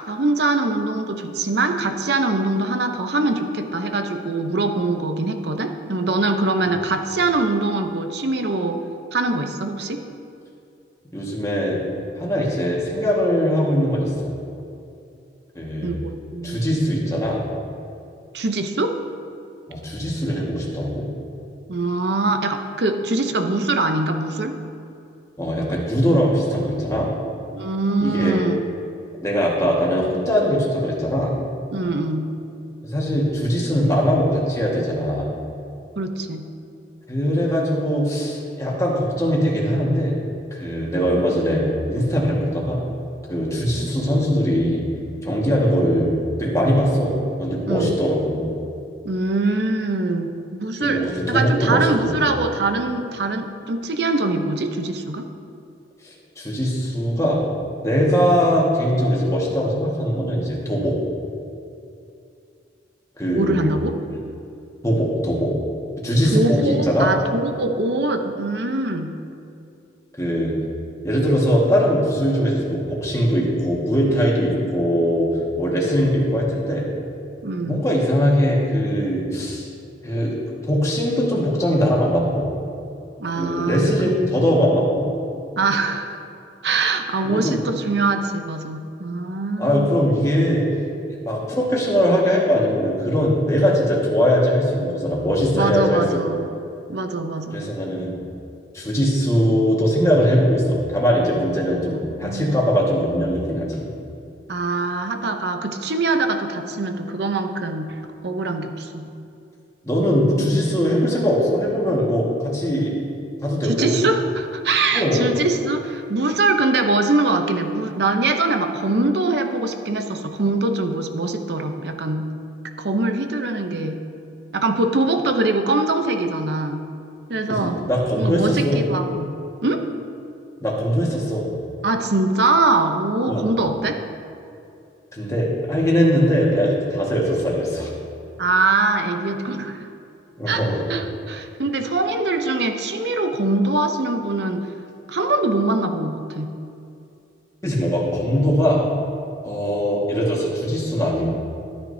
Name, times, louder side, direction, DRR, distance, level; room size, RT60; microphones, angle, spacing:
voice 1, 0.0-8.8 9.1-10.0 15.8-16.6 18.3-18.9 21.7-24.6 27.5-28.6 31.7-32.3 36.0-36.5 47.7-48.0 49.0-55.3 63.3-64.0 66.3-69.2 77.4-77.9 83.2-83.9 85.6-86.2 86.6-89.9 95.5-96.5 96.9-97.7 101.9-102.5 104.5-109.1 110.2-110.6 113.6-122.3 122.8-124.0 124.5-126.9 127.3-127.8 128.2-129.3 129.6-129.8 131.8-134.0 138.4-139.9 140.5-140.6 140.9-144.7 145.1-146.6, right 2 dB, 65° right, 6 dB, 0.7 m, -23 dB
voice 2, 11.1-11.8 12.2-14.3 15.5-15.9 16.4-17.4 19.7-21.1 25.4-27.1 28.0-28.4 29.2-31.3 32.8-35.3 37.1-40.1 40.5-42.9 43.3-44.8 45.2-46.1 46.4-48.5 50.8-52.2 56.0-57.4 57.8-61.0 63.2-63.6 64.8-65.5 66.0-67.1 70.2-70.5 71.0-75.3 75.6-76.9 77.6-79.7 80.0-82.5 83.3-85.1 87.2-87.6 89.6-90.7 91.2-96.5 97.5-98.2 98.7-103.9 109.8-112.9 113.4-114.0 114.9-115.3 127.5-128.8 130.6-131.5 133.3-133.5 135.1-137.9 140.4-140.8 147.6-148.8 149.4-151.3, equal, 15° left, -4 dB, 1.6 m, -21 dB
13.0 x 9.5 x 2.7 m, 2.6 s
head